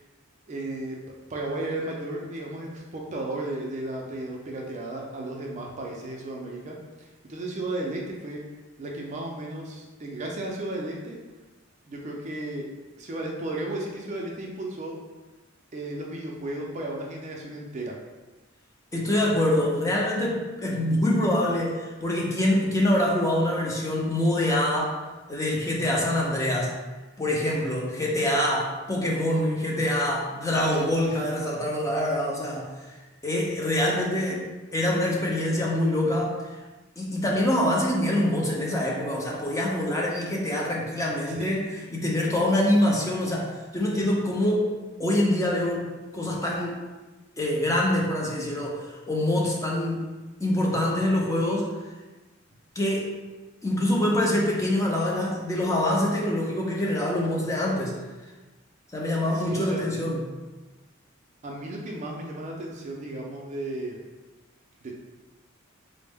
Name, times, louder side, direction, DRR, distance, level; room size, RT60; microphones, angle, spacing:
voice 1, 0.5-1.0 1.3-8.4 8.8-11.2 11.9-12.7 13.0-15.0 15.7-18.0 30.7-30.9 41.3-41.5 59.3-59.9 61.4-64.0 64.8-64.9, right 1 dB, 35° right, -1 dB, 0.4 m, -34 dB
voice 2, 18.9-24.9 25.3-26.7 27.2-34.4 34.7-36.6 37.0-44.7 45.0-46.8 47.4-50.0 50.4-51.7 52.8-53.1 53.6-58.0 58.9-60.2, left 1 dB, 15° left, -3 dB, 0.5 m, -25 dB
4.2 x 2.0 x 3.4 m, 1.2 s
head